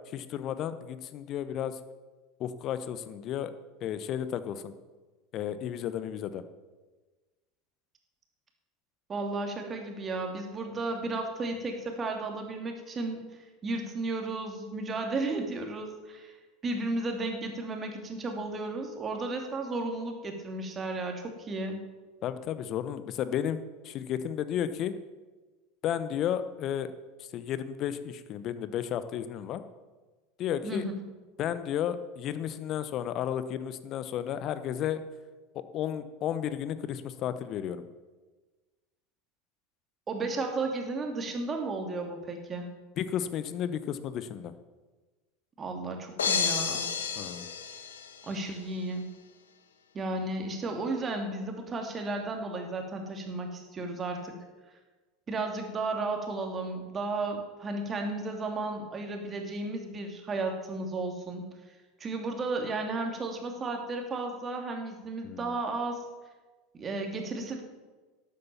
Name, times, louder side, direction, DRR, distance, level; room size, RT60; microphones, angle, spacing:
voice 1, 0.1-1.8 2.4-3.5 3.8-4.7 5.3-6.4 22.2-23.6 23.8-24.9 25.8-26.9 27.2-29.6 30.4-30.8 31.4-35.0 35.5-37.8 43.0-44.5 47.2-47.5 65.2-65.5, left 10 dB, 45° left, 13 dB, 0.9 m, -33 dB
voice 2, 9.1-13.2 13.6-16.3 16.6-21.8 30.6-30.9 40.1-42.7 45.6-46.9 48.2-49.1 49.9-54.4 55.3-61.5 62.0-66.0 66.8-67.6, right 2 dB, 30° right, 3 dB, 2.6 m, -34 dB
sound 1, 46.2-48.4, left 6 dB, 80° left, 1.2 m, -31 dB
12.0 x 8.5 x 7.1 m, 1.3 s
hypercardioid pair, 80°, 0 cm